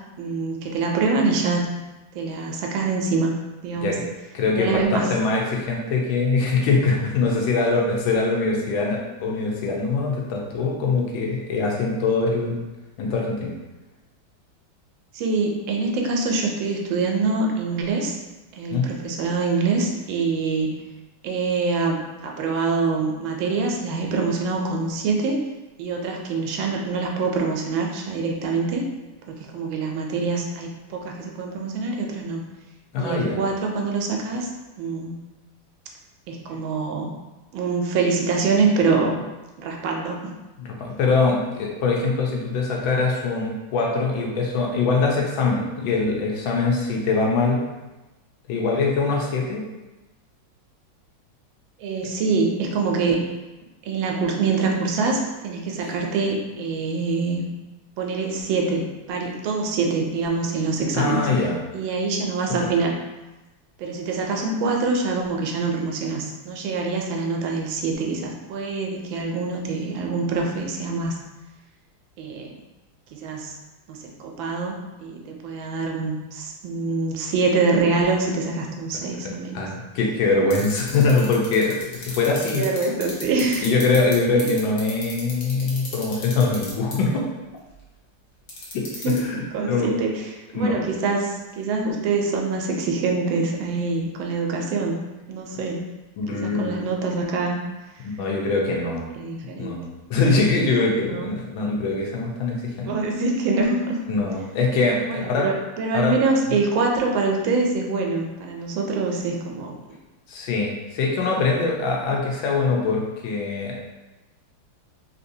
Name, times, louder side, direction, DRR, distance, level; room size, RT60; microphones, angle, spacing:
voice 1, 0.2-1.7 2.1-3.4 3.6-4.0 4.6-5.1 15.1-18.2 18.5-20.9 21.2-25.4 25.8-28.8 29.3-32.4 33.0-34.5 34.8-35.1 36.3-37.1 37.5-39.1 39.6-40.3 51.8-53.3 53.8-57.4 58.0-61.3 61.7-62.9 63.8-71.2 72.2-72.5 73.1-73.5 73.9-79.7 82.6-83.7 84.4-84.5 89.0-89.3 89.5-95.0 95.3-95.9 96.3-97.6 99.1-99.8 101.1-101.3 102.8-104.0 105.1-109.7, right 4 dB, 85° right, 1 dB, 1.3 m, -25 dB
voice 2, 4.3-12.6 13.0-13.5 18.7-18.9 32.9-33.4 40.6-47.6 48.5-49.6 61.0-61.6 79.5-82.7 83.6-87.2 88.7-89.4 89.7-89.9 90.5-90.8 96.2-96.9 98.0-99.1 99.6-99.8 100.1-102.9 104.1-105.5 105.9-106.1 110.3-113.8, left 3 dB, 85° left, -1 dB, 1.4 m, -23 dB
sound 1, 80.5-84.1 84.4-86.9 88.5-89.2, left 4 dB, 55° left, 1.0 m, -34 dB
3.5 x 2.7 x 2.6 m, 1.1 s
omnidirectional pair, 2.1 m